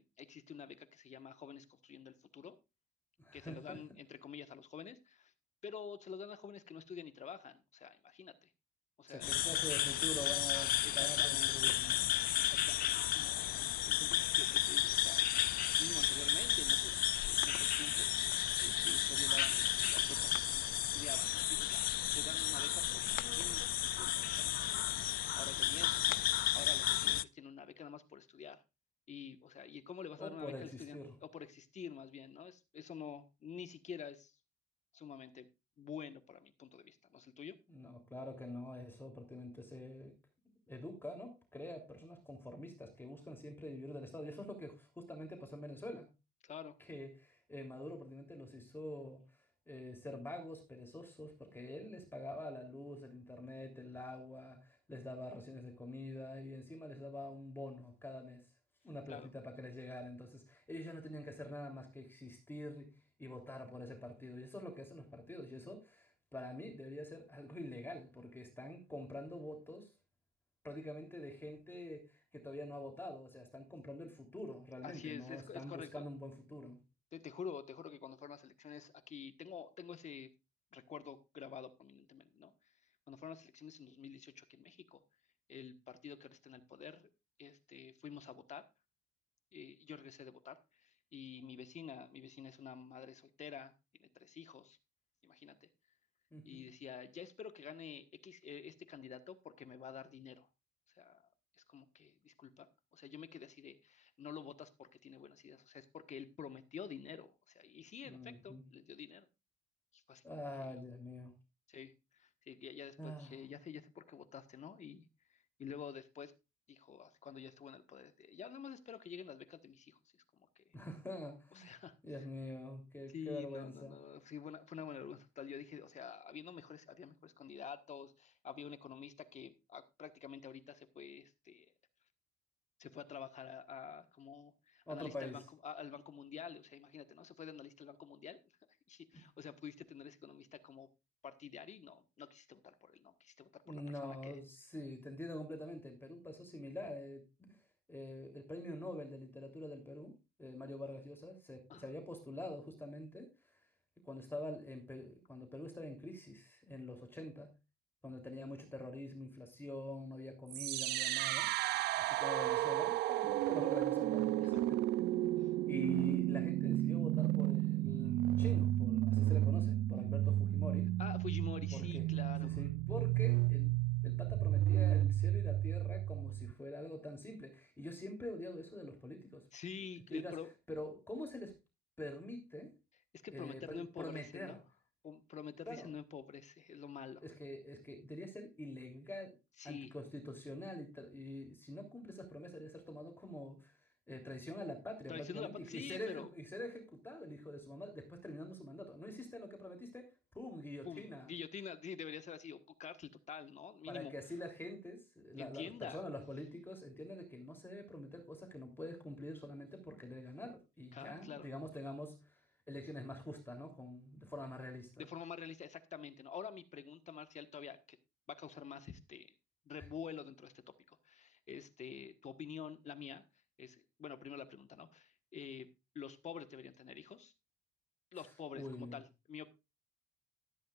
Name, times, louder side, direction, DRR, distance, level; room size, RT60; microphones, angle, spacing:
voice 1, 0.0-2.6 3.3-5.3 5.6-8.5 9.0-9.6 10.8-11.8 12.4-21.9 22.1-28.6 29.1-34.3 34.9-35.5 35.8-37.6 46.4-46.8 59.1-59.3 74.8-76.0 77.1-80.3 80.7-82.7 83.1-85.0 85.5-87.1 87.4-88.7 89.5-93.7 94.0-94.8 95.2-95.7 96.4-100.5 100.9-101.2 101.7-109.3 109.9-110.4 111.7-116.3 116.7-120.7 121.5-122.0 123.1-131.7 132.8-138.4 138.9-140.9 141.2-144.4 151.7-151.8 164.4-164.6 171.0-172.6 179.5-180.5 183.2-184.6 185.0-187.2 189.6-189.9 195.1-196.3 200.8-204.1 205.4-206.0 210.9-211.5 215.0-218.0 218.3-219.3 219.7-223.2 223.6-225.7 225.9-227.3 228.1-229.5, left 7 dB, 45° left, 10 dB, 1.5 m, -49 dB
voice 2, 3.2-3.8 9.1-12.0 30.2-31.1 37.7-40.1 40.7-46.1 46.9-49.2 49.7-58.5 58.8-69.9 70.6-76.8 96.3-96.7 108.0-108.6 110.2-111.3 113.0-113.4 120.7-121.7 122.0-124.0 134.9-135.4 139.1-139.2 143.6-147.6 147.9-153.3 154.0-157.5 158.0-161.5 162.0-164.8 165.1-170.9 171.7-172.0 172.4-173.7 174.0-179.5 180.1-180.4 180.7-181.5 182.0-182.7 183.3-184.6 185.7-185.9 187.2-189.3 189.6-193.8 194.1-201.3 203.9-215.1 219.8-219.9 228.5-229.0, left 1 dB, 15° left, 4 dB, 3.4 m, -46 dB
sound 1, 9.2-27.2, left 14 dB, 60° left, 0.5 m, -33 dB
sound 2, 160.5-176.5, right 15 dB, 70° right, 0.5 m, -33 dB
14.0 x 11.5 x 2.5 m, 0.26 s
cardioid pair, 110°, 17 cm